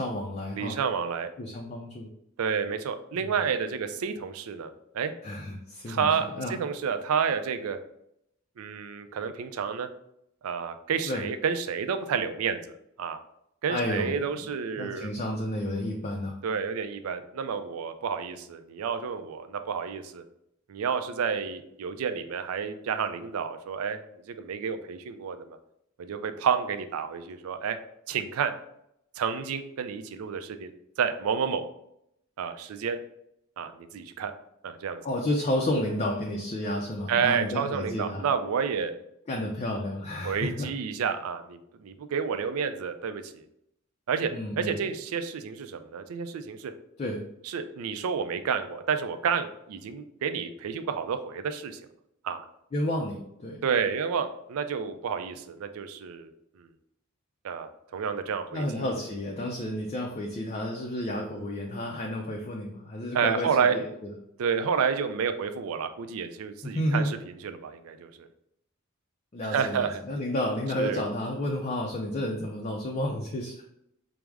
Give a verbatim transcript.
上往来礼哈，尚往来。互相帮助。对，没错。另外的这个 C 同事呢，哎，C 同事，他 C 同嗯，事啊，他呀这个，嗯，可能平常呢，啊、跟谁对，跟谁都不太留面子啊，跟哎呦，谁都那情是商真的有点一般呐。对，有点一般。那么我不好意思，你要问我，那不好意思，你要是在邮件里面还加上领导说，哎，你这个没给我培训过的吗？我就会砰给你打回去说，哎，请看曾经跟你一起录的视频，在某某某啊、时间啊，你自己去看啊，这样子。哦，就抄送领导给你施压是吗？啊，哎，我在超上领导，那国际他，我也干得漂亮。回击一下啊，你不你不给我留面子，对不起。而且而且这嗯嗯，些事情是什么呢？这些事情是对，是你说我没干过，但是我干已经给你培训过好多回的事情了啊。冤枉你，对。对，冤枉，那就不好意思，那就是嗯啊，同样的这样回那很好击。奇耶，当时你这样回击他，是不是哑口无言？他还能回复你吗？还是乖哎，乖吃后来瘪是？对，后来就没有回复我了，估计也就自己看视频去了吧，应该就是。了解了解，那领导领导又找是。他问话，我说：“你这人怎么老是忘记事？”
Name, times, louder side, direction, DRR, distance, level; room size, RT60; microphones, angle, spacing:
voice 1, 0.0-0.8 1.4-2.1 3.1-3.4 5.2-6.6 11.1-11.2 13.7-14.5 14.8-16.4 35.0-38.3 39.3-40.7 44.3-44.8 47.0-47.2 52.7-53.6 58.5-64.1 66.6-67.1 69.3-73.6, left 1 dB, 30° left, 0 dB, 0.4 m, -31 dB
voice 2, 0.5-1.3 2.4-4.7 4.9-5.1 5.9-7.8 8.6-9.9 10.4-12.6 13.0-13.2 13.6-15.1 16.4-20.2 20.7-24.0 24.3-25.5 26.0-27.8 28.1-28.5 29.2-30.7 31.0-31.6 32.4-33.0 33.6-34.3 34.6-35.0 37.1-39.0 40.2-43.5 44.1-46.7 47.4-51.8 52.2-52.5 53.6-56.3 56.6-56.7 57.4-58.9 63.1-63.8 64.4-67.2 67.4-68.3 69.4-70.0 70.8-71.1, right 6 dB, 85° right, 9 dB, 0.4 m, -30 dB
4.6 x 2.0 x 3.4 m, 0.77 s
head